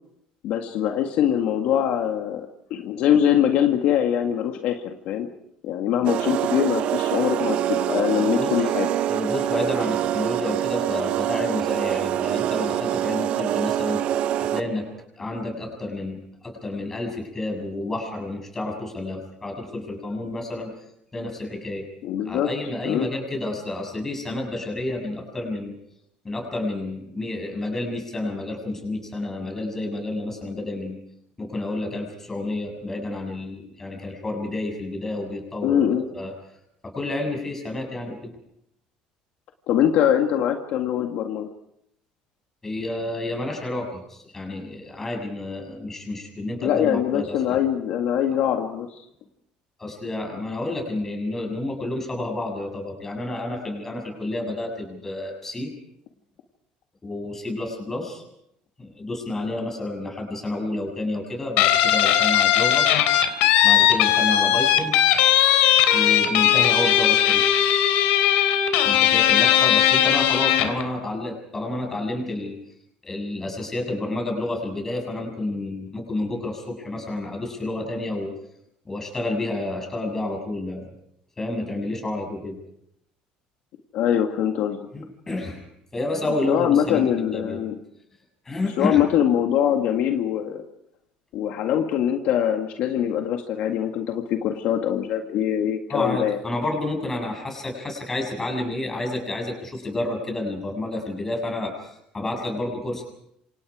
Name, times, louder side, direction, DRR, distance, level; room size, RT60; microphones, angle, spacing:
voice 1, 0.4-5.3 5.6-8.9 22.0-22.5 22.9-23.1 35.6-36.1 39.7-41.5 46.6-48.9 83.9-84.8 86.5-87.8 88.8-90.6 91.3-96.4, left 9 dB, 60° left, 4 dB, 2.0 m, -23 dB
sound 1, 6.0-14.8, right 11 dB, 50° right, 0.8 m, -25 dB
voice 2, 8.2-8.5 9.1-14.0 14.4-14.9 15.2-20.7 21.1-21.8 22.3-25.8 26.2-31.0 31.4-35.8 36.1-36.3 36.8-38.3 42.6-47.6 49.8-55.7 57.0-58.2 58.8-62.9 63.6-64.9 65.9-67.4 68.8-72.6 73.0-78.3 78.9-80.9 81.4-82.6 84.9-85.6 85.9-87.6 88.4-89.0 95.9-103.0, left 2 dB, 15° left, 2 dB, 7.2 m, -30 dB
Guitar, 61.6-70.8, left 11 dB, 90° left, 3.8 m, -18 dB
28.0 x 26.0 x 5.0 m, 0.76 s
cardioid pair, 160°, 3 cm